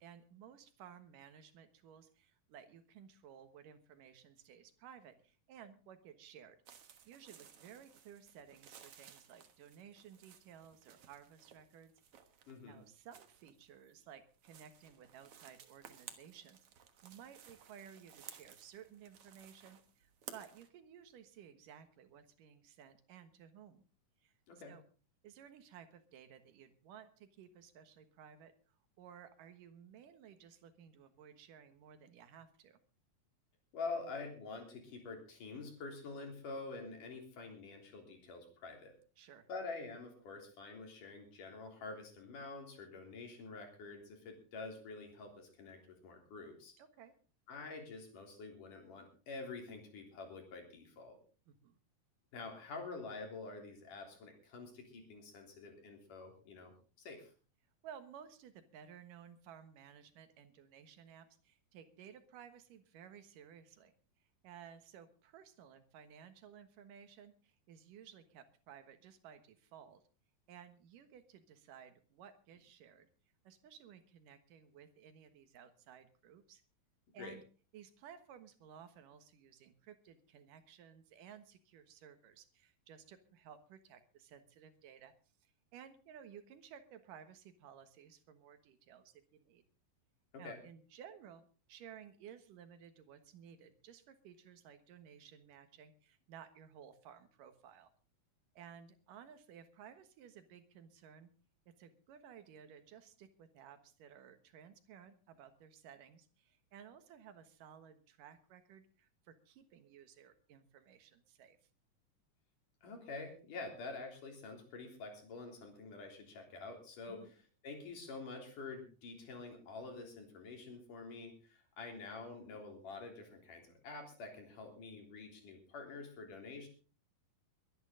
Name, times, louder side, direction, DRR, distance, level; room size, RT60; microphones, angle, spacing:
voice 1, 0.0-6.6 7.1-11.9 12.7-23.8 24.2-24.4 24.7-24.8 25.2-28.5 29.0-32.8 39.2-39.5 46.8-47.1 51.5-51.8 57.8-63.9 64.4-70.0 70.5-73.1 73.4-76.6 77.1-77.4 77.7-85.1 85.4-89.7 90.4-91.4 91.7-97.9 98.6-101.3 101.7-111.6 117.1-117.3, right 8 dB, 70° right, 9 dB, 2.9 m, -56 dB
sound 1, 6.7-20.7, right 8 dB, 55° right, 1.9 m, -58 dB
voice 2, 12.5-12.8 24.5-24.7 33.7-38.9 39.5-46.7 47.5-51.2 52.3-56.7 57.0-57.3 77.2-77.3 90.3-90.6 112.8-117.2 117.6-126.7, left 3 dB, 65° left, 2 dB, 5.0 m, -47 dB
22.5 x 11.0 x 3.8 m, 0.37 s
omnidirectional pair, 4.0 m